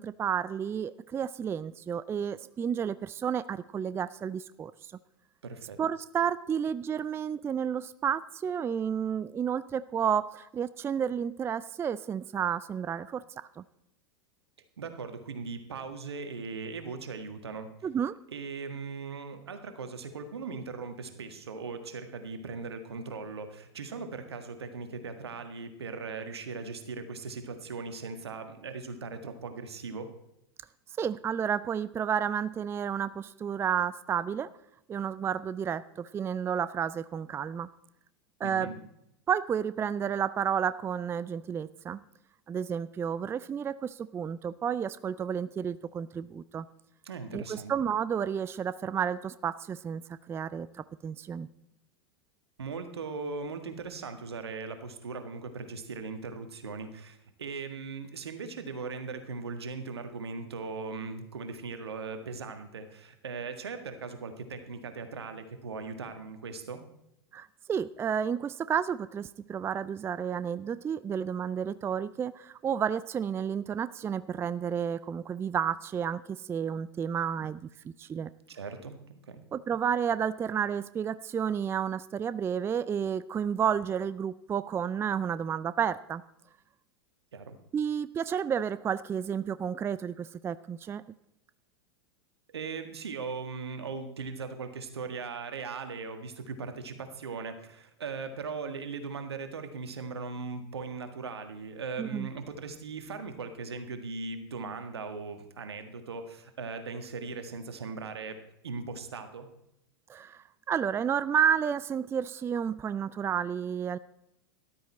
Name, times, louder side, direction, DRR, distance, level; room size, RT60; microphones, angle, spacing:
voice 1, 0.0-4.9 5.8-13.2 13.6-13.7 17.8-18.2 31.0-34.5 34.9-37.7 38.4-38.7 39.3-42.0 42.5-46.7 47.3-51.5 67.3-78.3 79.5-86.2 87.7-91.0 102.0-102.3 110.1-114.0, right 8 dB, 20° right, 16 dB, 0.4 m, -31 dB
voice 2, 5.4-5.8 14.8-17.7 18.3-30.1 38.4-38.8 47.0-47.7 52.6-66.8 77.4-77.5 78.5-79.0 79.3-79.4 87.3-87.6 92.5-109.5, right 4 dB, 80° right, 8 dB, 1.6 m, -39 dB
13.5 x 12.0 x 4.3 m, 0.81 s
figure-of-eight pair, 90°, 13 cm